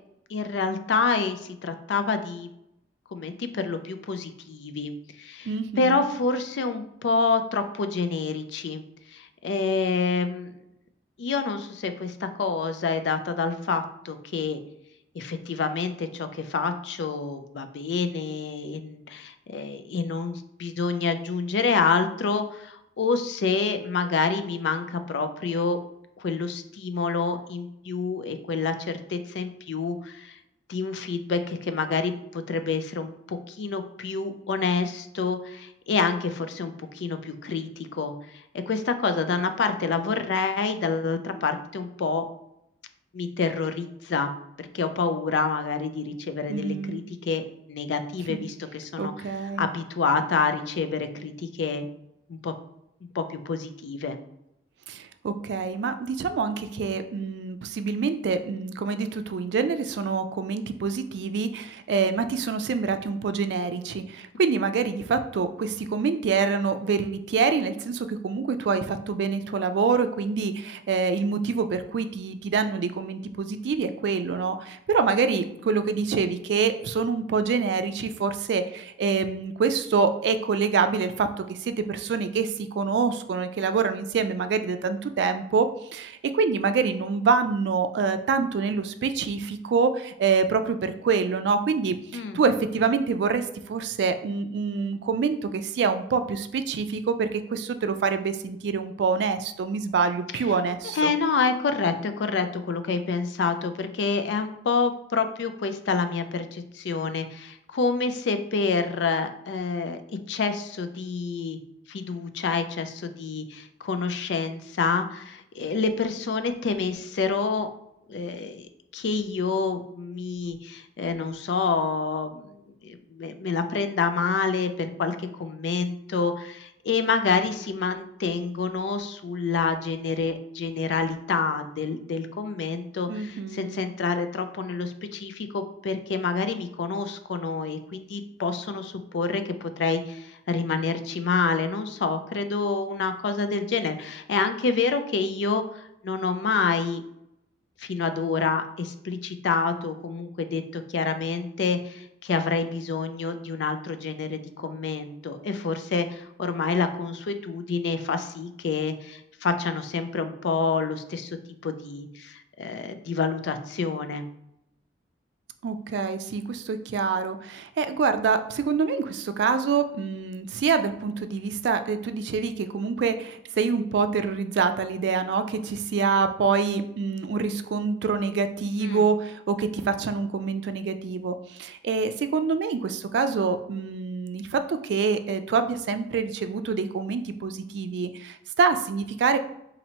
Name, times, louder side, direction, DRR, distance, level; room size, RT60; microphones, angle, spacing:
voice 1, 0.3-2.5 3.1-4.9 5.2-5.5 5.8-8.8 9.1-10.5 11.2-14.6 15.1-25.8 26.2-30.4 30.7-42.2 43.1-44.3 44.6-47.4 47.7-49.3 49.6-51.9 52.3-52.5 53.1-54.2 92.1-92.4 100.9-110.0 110.3-111.6 111.9-117.7 118.1-118.7 118.9-122.6 122.8-147.0 147.8-161.4 161.6-164.2 178.8-179.0, left 4 dB, 90° left, 9 dB, 0.4 m, -27 dB
voice 2, 5.5-6.0 46.5-47.0 48.3-48.4 49.0-49.7 54.9-85.7 85.9-101.1 133.1-133.8 165.6-189.4, right 5 dB, 75° right, 10 dB, 0.3 m, -26 dB
4.2 x 2.6 x 2.8 m, 0.79 s
head